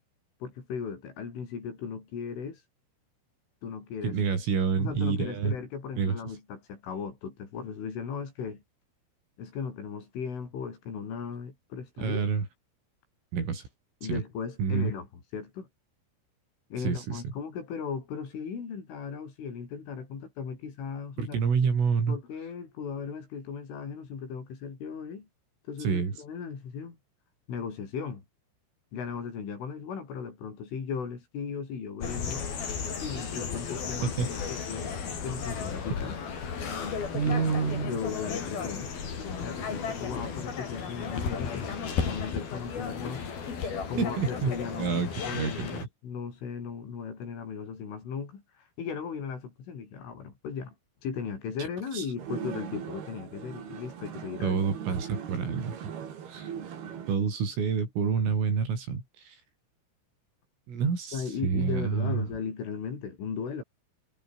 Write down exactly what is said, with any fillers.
Porque fíjate, al principio tú no quieres, tú no quieres, o Negación, sea, tú no quieres ira, creer que, por ejemplo, la negociación. amistad se acabó, tú te esfuerzas, tú dices, no, es que, es que no tenemos tiempo, es que no nada, pero está bien. Claro, negociación. Después el Mm, enojo, ¿cierto? El sí, sí, enojo es sí. como que, pero, pero si ella intentara o si él intentara contactarme quizás, o ¿Por qué sea, no me llamó, no? porque él pudo haberme escrito un mensaje, no siempre tengo que ser yo, ¿eh? Entonces él Sí, tiene la decisión. Negociación. Ya negociación, ya cuando dice, bueno, pero de pronto si yo le escribo, si yo vengo, y me expreso un poco más en serio, que me funciona quizás. Y yo voy a responder. Ya tú sabes, wow, pero si esa es mi amiga, ¿cómo hacer, cómo hacer algo? ¿Cómo hacer que ella no se Ah, ok, entere de ok, que ok. no sé, no, no voy a tener amigos así más nunca? Y ya luego viene la aceptación y dije, ah, bueno, pues ya, si tenía que ser era y pues durante el tiempo que tenía que ser y listo, hay que seguir Todo adelante. pasa por algo. Todo sucede por una buena razón. No Sea, y, y sé. de verdad, o ah, sea, literalmente, un duelo.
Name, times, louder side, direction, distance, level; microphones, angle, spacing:
voice 1, 0.4-2.6 3.6-4.2 4.8-8.6 9.4-12.2 14.0-15.1 15.3-15.7 16.7-21.4 22.1-25.3 25.7-27.0 27.5-28.2 28.9-32.4 33.0-36.2 37.3-37.4 37.7-38.9 39.4-43.2 43.9-48.4 48.8-50.7 51.0-54.6 61.1-63.6, left 6 dB, 75° left, 8.2 m, -37 dB
voice 2, 4.0-5.5 6.0-6.2 12.0-12.5 13.3-13.6 14.1-14.2 14.6-14.9 16.9-17.3 21.2-22.2 25.9-26.1 34.2-34.3 37.1-37.9 44.0-45.9 51.9-52.0 54.4-55.9 56.3-56.5 57.1-59.4 60.7-62.3, right 6 dB, 85° right, 8.9 m, -28 dB
sound 1, 32.0-45.9, left 6 dB, 50° left, 6.2 m, -34 dB
sound 2, 52.2-57.2, right 8 dB, 55° right, 4.7 m, -40 dB
omnidirectional pair, 5.7 m